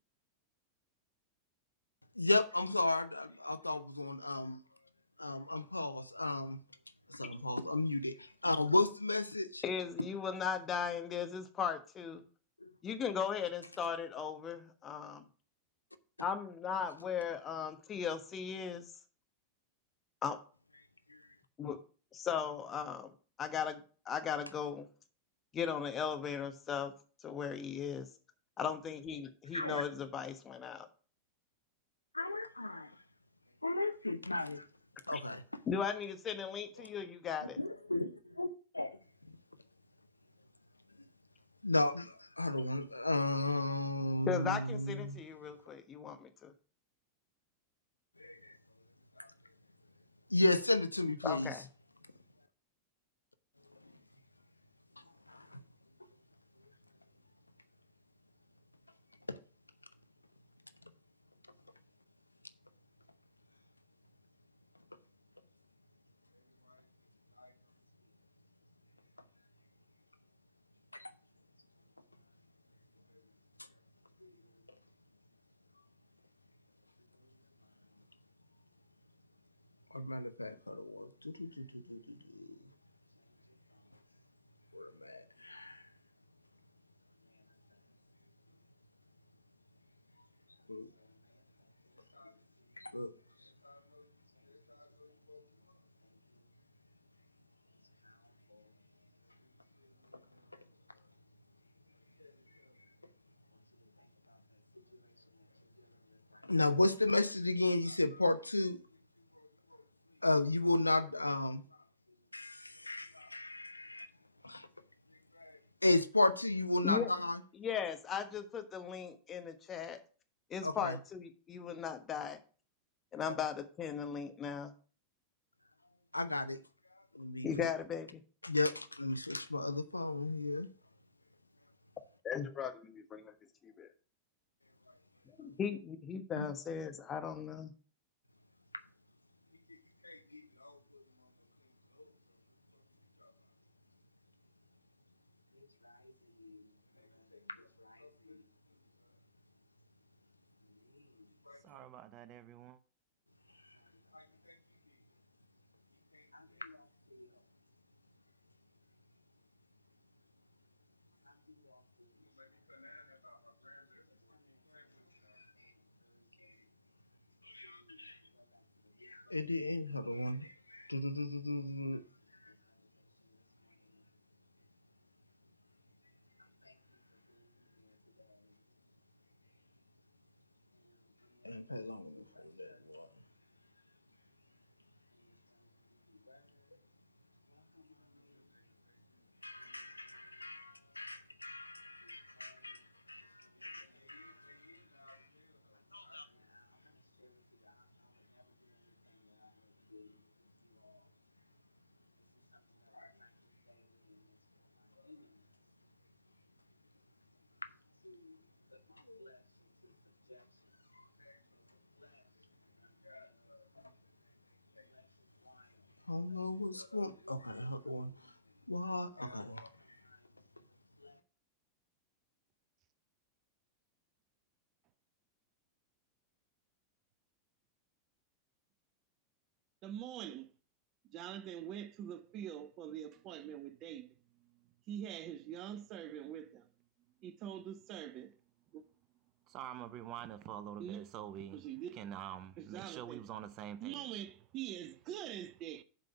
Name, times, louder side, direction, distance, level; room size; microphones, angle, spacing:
voice 1, 2.2-4.6 5.2-6.6 7.1-9.6 12.6-12.7 21.1-21.2 29.5-29.8 32.1-32.9 33.6-34.7 35.1-35.6 37.6-38.5 38.7-39.0 41.6-45.2 48.2-48.6 49.2-49.3 50.3-51.5 53.8-53.9 55.0-55.6 59.3-59.4 67.4-67.5 70.9-71.1 74.2-74.3 79.9-82.5 84.7-85.8 90.7-90.9 92.1-92.3 92.8-93.1 93.6-94.0 94.8-95.4 98.1-98.2 98.5-98.6 102.2-102.3 106.4-108.8 110.2-111.6 112.3-114.1 114.4-114.7 115.3-117.4 120.6-121.0 123.3-123.4 126.1-126.6 127.1-127.7 128.4-130.7 136.4-136.5 139.7-139.8 140.0-141.0 143.2-143.3 145.8-146.0 146.4-146.7 147.8-148.4 151.5-151.6 154.1-154.6 156.1-156.9 157.1-157.3 161.7-161.8 162.4-163.4 163.6-163.8 164.7-164.8 165.4-165.5 167.4-168.2 169.0-172.0 181.4-183.1 186.3-186.4 189.4-192.8 193.1-195.2 195.9-196.3 196.5-196.6 199.9-200.1 200.8-200.9 202.9-203.1 205.0-205.3 207.6-207.7 208.0-208.4 209.1-209.4 210.3-210.4 211.3-211.4 213.1-213.6 215.5-215.6 216.1-218.3 218.7-219.7 221.0-221.1, left 2 dB, 85° left, 0.5 m, -35 dB
voice 2, 9.6-12.2 12.8-15.3 16.2-18.8 20.2-20.4 21.6-21.8 22.1-23.1 23.4-24.9 25.5-26.9 27.2-28.1 28.6-30.9 35.1-35.2 35.7-37.6 44.3-46.5 51.2-51.6 116.8-117.1 117.6-120.0 120.5-122.4 123.1-124.7 127.4-128.2 132.2-133.3 133.6-133.9 135.3-137.7, left 7 dB, 25° left, 1.3 m, -37 dB
voice 3, 151.6-152.8 229.8-230.5 231.1-234.2 234.9-236.7 237.2-238.4 238.7-238.9 239.5-245.8, right 10 dB, 40° right, 0.6 m, -44 dB
7.7 x 5.1 x 6.0 m
figure-of-eight pair, 90°, 0 cm